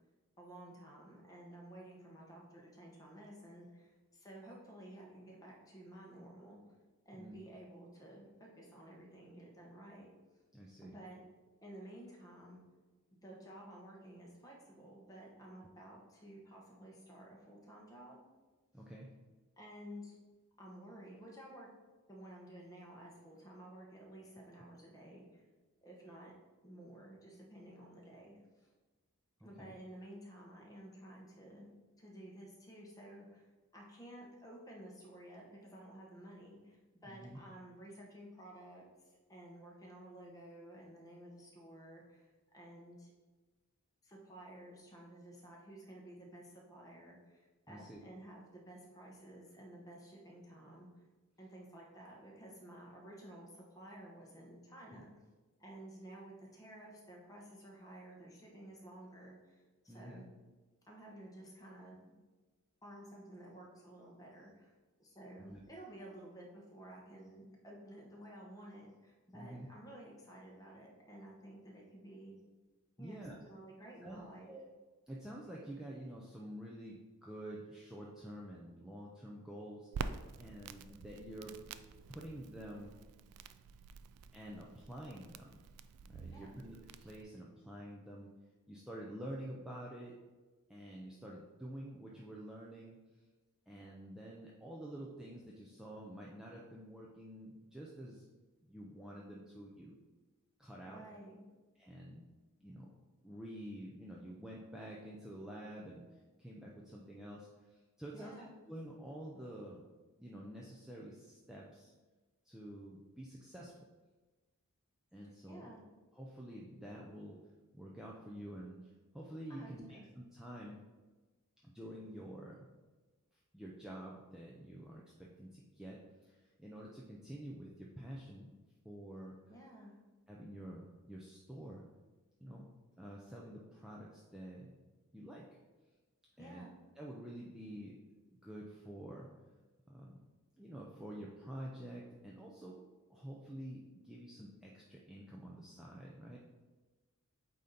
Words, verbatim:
a long time, and I'm waiting for my doctor to change my medicine. So hopefully I can get back to my normal and Mhm. be able to focus on everything and get it done right. I see. But in the meantime, the job I'm working is flexible, but I'm about to possibly start a full-time job, and I'm worried, which I work the one I'm doing now as full-time. I work at least seven hours a day, if not more, just depending on the day. But Okay. in the meantime, I am trying to to do this too. So I can't open the store yet because I don't have the money. But Mhm. I'm researching products and working on the logo and the name of the store and suppliers, trying to decide who's going to be the best supplier I at, see. and have the best prices and the best shipping time and things like that. Because my original supplier was in China, and now with the tariffs, their prices are higher, their shipping is longer. So Mhm. I'm having to just kind of find something that works a little better. So Right. it'll be a little bit before I can open it the way I want it, but Mhm. I'm really excited about it, and I think that it could be, you know, Yeah. something really great in my life. It sounds like you got, you know, some really good short-term and long-term goals, and that you're putting them and applying them, right? You're Yeah. putting it in place and applying them. You started learning about it, and you started doing what you were learning, and then all the little things that you saw might not have been working just as you wanted them to, you cut out Right. and, you know, re you know, you went back into the lab and came back with something else. So it sounds like Yeah. you're doing all the, you know, necessary steps to be successful. And so Yeah. hopefully that will work out for you, and hopefully I you hope can make so. some time during your your job that you are expecting to get in order to continue with your passion for Yeah. having your your store, you know, uh, selling the products that you like, and Yeah. that would really be good for, um, you know, for your project, and also hopefully give you some extra income on the side, right?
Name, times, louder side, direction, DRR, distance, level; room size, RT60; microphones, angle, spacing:
voice 1, 0.4-6.7 7.0-10.1 10.8-11.2 11.6-12.6 13.1-18.2 19.6-20.2 20.6-21.7 22.1-25.4 25.8-26.3 26.6-28.7 29.4-33.5 33.7-38.8 39.3-43.1 44.0-50.9 51.4-55.1 55.6-60.3 60.9-62.1 62.8-64.7 65.0-72.4 73.0-74.5 86.3-86.6 100.9-101.5 108.1-108.5 115.5-115.8 119.5-120.1 129.5-130.0 136.4-136.7, right 1 dB, 15° left, -2 dB, 1.1 m, -53 dB
voice 2, 10.5-11.0 18.7-19.1 29.4-29.7 37.0-37.4 47.7-48.0 54.9-55.0 59.9-60.2 65.5-65.6 69.3-69.7 73.0-73.4 74.0-74.6 75.1-80.1 80.4-81.5 82.1-82.9 84.3-85.6 86.1-88.3 88.7-90.2 90.7-93.2 93.7-98.3 98.6-100.0 100.6-101.0 101.8-102.3 102.6-102.9 103.2-109.8 110.2-111.9 112.4-113.8 115.1-115.7 116.1-117.4 117.7-120.8 121.6-122.7 123.3-128.5 128.8-129.4 130.3-131.9 132.4-132.7 133.0-134.7 135.1-135.4 136.4-136.6 137.0-138.0 138.4-139.3 139.9-140.2 140.6-142.8 143.1-146.4, right 1 dB, 5° right, -4 dB, 0.5 m, -49 dB
Crackle, 79.9-87.2, right 5 dB, 90° right, 0.3 m, -48 dB
8.4 x 2.9 x 3.9 m, 1.2 s
head